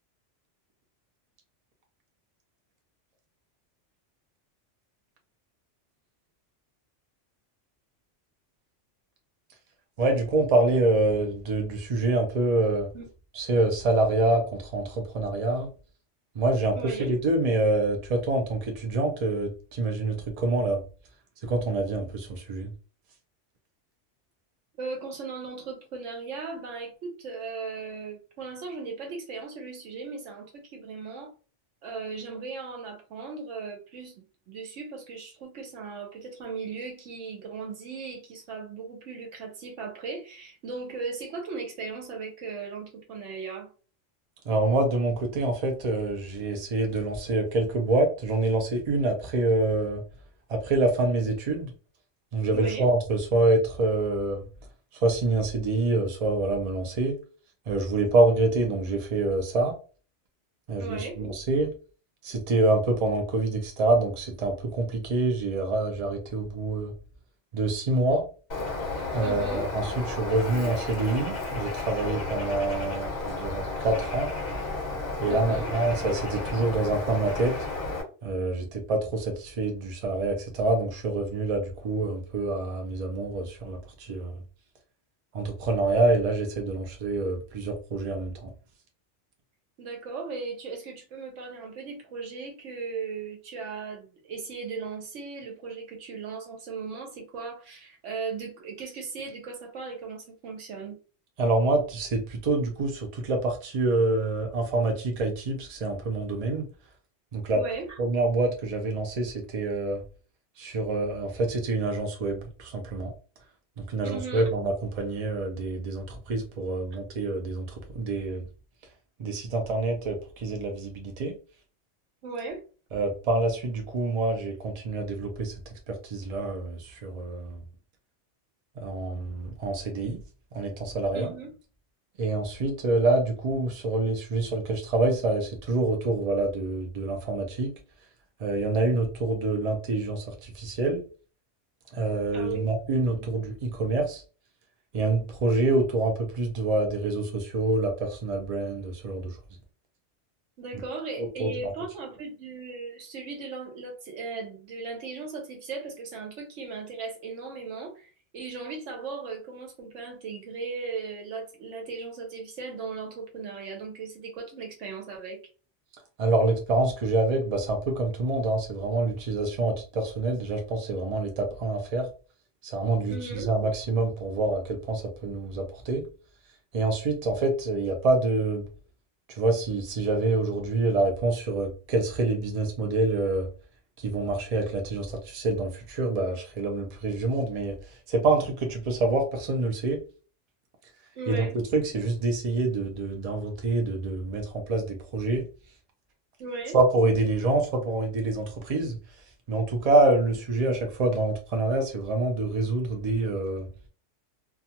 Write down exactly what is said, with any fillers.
Ouais, du coup, on parlait euh, de- du sujet un peu, euh, tu sais, euh, salariat contre entrepreneuriat. Moi, j'ai un peu fait les Oui. deux, mais euh, tu vois, toi, en tant qu'étudiante, euh, t'imagines le truc comment là? C'est quoi ton avis un peu sur le sujet? Euh, concernant l'entrepreneuriat, ben écoute, euh, pour l'instant, je n'ai pas d'expérience sur le sujet, mais c'est un truc qui vraiment, euh, j'aimerais en apprendre euh, plus dessus parce que je trouve que c'est un- peut-être un milieu qui grandit et qui sera beaucoup plus lucratif après. Donc, euh, c'est quoi ton expérience avec euh, l'entrepreneuriat? Alors moi, de mon côté, en fait, euh, j'ai essayé de lancer quelques boîtes. J'en ai lancé une après, euh, après la fin de mes études. Donc j'avais le choix Oui. entre soit être, euh, soit signer un C D I, euh, soit voilà, me lancer. Euh, je voulais pas regretter, donc j'ai fait euh, ça. Euh, je me suis Ouais. lancé. C'était un peu pendant le Covid, et cetera. Donc c'était un peu compliqué. J'ai ra- j'ai arrêté au bout euh, de six mois. Euh, Mhm. ensuite, je suis revenu en C D I. J'ai travaillé pendant environ quatre ans. Et là Mhm. maintenant, ça c'était toujours dans un coin de ma tête. Euh, j'étais pas trop satisfait du salariat, et cetera. Donc je suis revenu là du coup un peu à mes amours sur la partie euh, entrepreneuriat. Et là j'essaie de lancer euh, plusieurs projets en même temps. D'accord. Et tu, est-ce que tu peux me parler un peu des projets que tu as essayé de lancer, le projet que tu lances en ce moment, c'est quoi, euh, de, qu'est-ce que c'est, de quoi ça parle et comment ça fonctionne? Alors moi, c'est plutôt du coup sur toute la partie euh, informatique, I T, parce que c'est un peu mon domaine. Donc la Ouais. première boîte que j'avais lancée, c'était euh, sur... euh, en fait, c'était une agence web, tout simplement. Donc une agence web, Mhm. on accompagnait euh, des, des entreprises pour euh, monter euh, des, entrep- des, des sites internet euh, pour qu'ils aient de la visibilité. Ouais. Euh, par la suite, du coup, moi, j'ai continué à développer cette expertise-là euh, sur, euh, en, en C D I, en étant salariat. Mhm. Et ensuite, euh, là, du coup, sur les sujets sur lesquels je travaille, ça, c'est toujours autour, voilà, de, de l'informatique. Euh, il y en a une autour de l'intelligence artificielle. Euh, Ah il y en oui. a une autour du e-commerce. Et un projet autour un peu plus de, voilà, des réseaux sociaux, la personal brand, ce genre de choses. D'accord. Et, Autour du et parle marketing. un peu de celui de l'in- l'inti- euh, de l'intelligence artificielle parce que c'est un truc qui m'intéresse énormément et j'ai envie de savoir euh, comment est-ce qu'on peut intégrer euh, l'int- l'intelligence artificielle dans l'entrepreneuriat. Donc, euh, c'était quoi ton expérience avec? Alors, l'expérience que j'ai avec, bah, c'est un peu comme tout le monde, hein, c'est vraiment l'utilisation à titre personnel. Déjà, je pense que c'est vraiment l'étape un à faire. C'est vraiment de l'utiliser Mhm. un maximum pour voir à quel point ça peut nous apporter. Et ensuite, en fait, il n'y a pas de... Tu vois, si, si j'avais aujourd'hui la réponse sur euh, quels seraient les business models euh, qui vont marcher avec l'intelligence artificielle dans le futur, bah, je serais l'homme le plus riche du monde. Mais c'est pas un truc que tu peux savoir, personne ne le sait. Et donc, le Ouais. truc, c'est juste d'essayer de, de- d'inventer, de, de mettre en place des projets Ouais. soit pour aider les gens, soit pour aider les entreprises. Mais en tout cas, le sujet à chaque fois dans l'entrepreneuriat, c'est vraiment de résoudre des, euh,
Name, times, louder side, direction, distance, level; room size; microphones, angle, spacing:
voice 1, 10.0-12.9 13.4-15.7 16.3-20.8 21.4-22.7 44.4-50.0 50.5-51.7 52.3-54.5 55.0-57.2 57.7-59.7 60.7-61.7 62.2-66.9 67.5-68.3 69.1-74.3 75.2-77.6 78.2-84.4 85.3-88.5 101.4-106.7 107.3-107.6 108.0-110.0 110.6-113.1 113.8-118.5 119.2-121.3 122.9-125.5 125.9-127.6 128.8-130.2 130.5-131.3 132.2-137.7 138.4-141.0 141.9-144.2 144.9-149.4 151.2-151.7 166.2-172.1 172.6-176.1 176.7-178.7 179.3-183.5 184.0-187.8 188.1-190.0 191.3-191.5 191.7-195.5 196.7-199.0 199.5-203.7, right 2 dB, 40° right, 0.6 m, -26 dB
voice 2, 16.7-17.1 24.8-31.3 31.8-43.7 52.5-52.9 60.8-61.2 69.2-69.7 75.3-75.7 89.8-101.0 107.5-107.9 114.0-114.5 122.2-122.6 131.1-131.5 142.3-142.7 143.2-143.3 150.6-165.4 173.1-173.5 191.2-191.6 196.4-196.8, right 4 dB, 85° right, 1.1 m, -37 dB
Bird, 68.5-78.0, left 2 dB, 45° left, 0.8 m, -32 dB
2.4 x 2.4 x 2.7 m
omnidirectional pair, 1.2 m